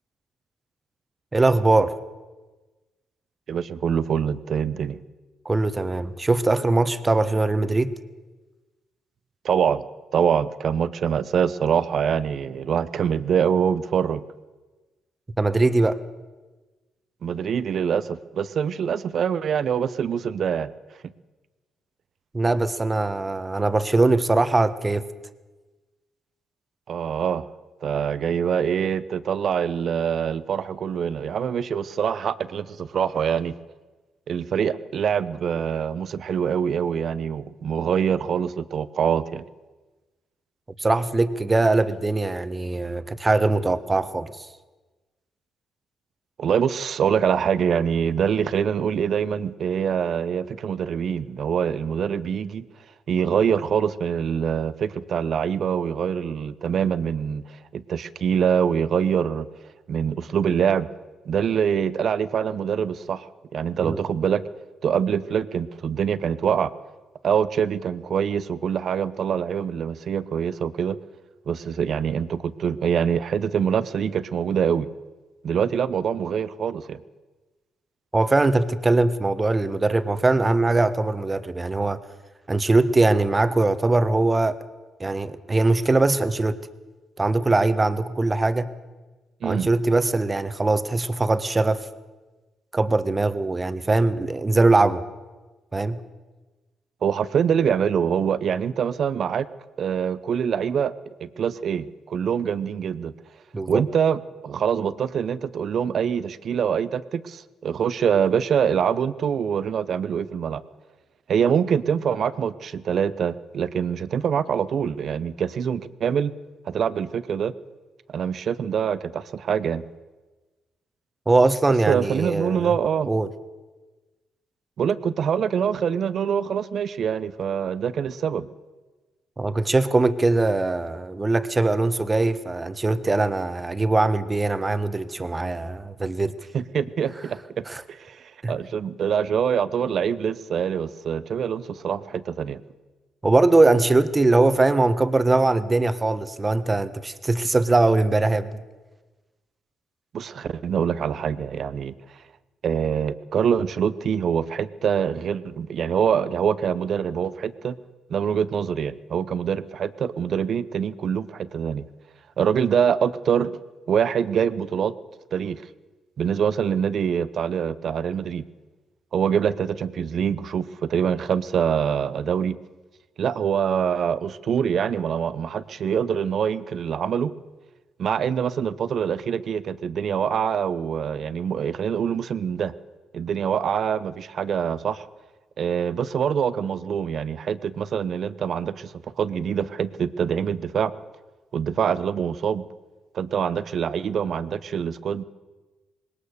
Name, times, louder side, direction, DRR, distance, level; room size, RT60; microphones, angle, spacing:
voice 1, 1.3-2.0 5.4-7.9 15.4-16.0 22.3-25.0 40.8-44.5 63.8-64.0 78.1-82.0 82.5-84.6 85.0-86.6 87.2-88.7 89.4-91.9 92.7-95.0 95.7-96.0 103.5-103.8 121.2-122.7 123.1-123.3 129.4-136.3 137.7-137.8 138.4-138.5 143.2-148.6, right 2 dB, 25° right, 12 dB, 1.5 m, -21 dB
voice 2, 3.5-5.0 9.4-9.8 10.1-14.2 17.2-20.7 26.9-27.5 27.8-33.5 34.3-39.4 46.4-52.7 53.1-59.5 59.9-60.9 61.3-64.4 64.8-66.7 67.2-71.0 71.5-74.9 75.4-77.0 89.4-89.7 97.0-99.5 99.8-100.9 101.2-103.1 103.7-110.6 111.3-116.3 116.7-117.5 118.1-119.8 121.9-123.1 124.8-128.5 136.5-142.6 150.1-151.9 152.6-157.7 158.1-161.8 162.4-163.5 163.9-164.9 165.3-165.6 166.2-168.5 169.1-172.6 173.2-177.3 178.0-182.7 183.1-185.0 185.6-190.9 191.5-192.7 193.1-195.2, right 7 dB, 60° right, 16 dB, 0.9 m, -24 dB
20.5 x 19.0 x 6.8 m, 1.2 s
hypercardioid pair, 45°, 0 cm